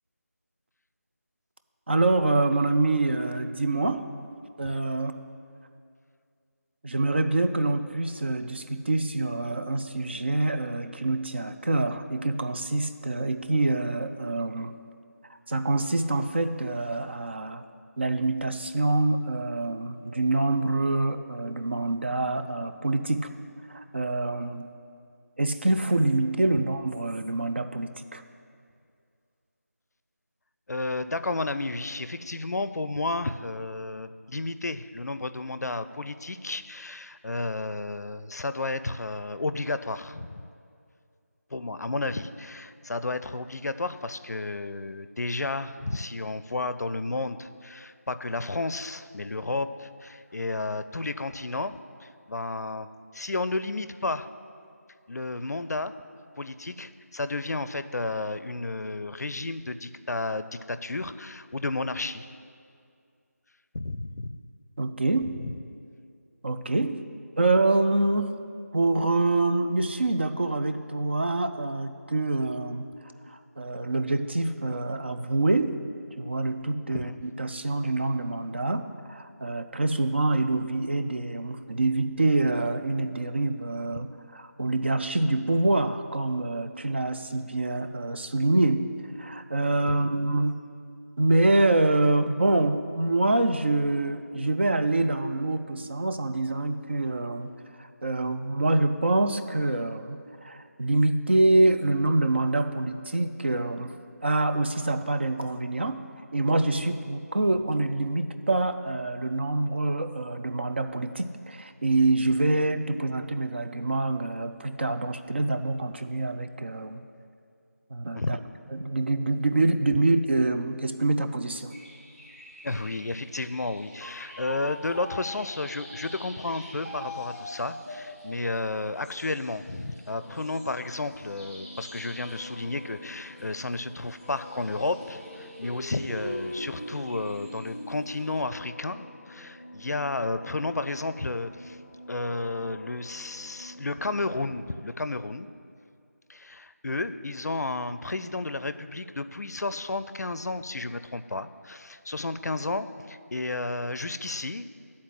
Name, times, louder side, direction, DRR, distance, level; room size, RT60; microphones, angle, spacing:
voice 1, 1.9-4.1 4.6-5.2 6.8-14.7 15.3-17.6 18.0-23.3 23.7-24.7 25.4-28.2 64.8-65.4 66.4-67.0 67.4-68.4 68.7-72.9 73.3-75.8 76.2-84.1 84.3-88.9 89.2-90.6 91.2-97.5 98.0-100.2 100.4-103.9 104.2-106.0 106.3-117.0 117.9-118.4 118.7-121.7, right 2 dB, 40° right, 8 dB, 0.4 m, -26 dB
voice 2, 30.7-40.4 41.5-54.3 55.1-56.0 56.4-62.3 63.7-64.4 65.4-65.5 76.9-77.2 89.9-90.1 118.1-118.4 119.9-120.0 122.6-141.8 142.1-145.5 146.3-154.7, left 2 dB, 75° left, 12 dB, 0.4 m, -32 dB
sound 1, 121.7-138.4, left 1 dB, 25° right, 2.3 m, -42 dB
sound 2, 130.1-144.4, left 1 dB, 25° left, 1.1 m, -48 dB
9.8 x 4.3 x 7.6 m, 2.3 s
figure-of-eight pair, 170°, 9 cm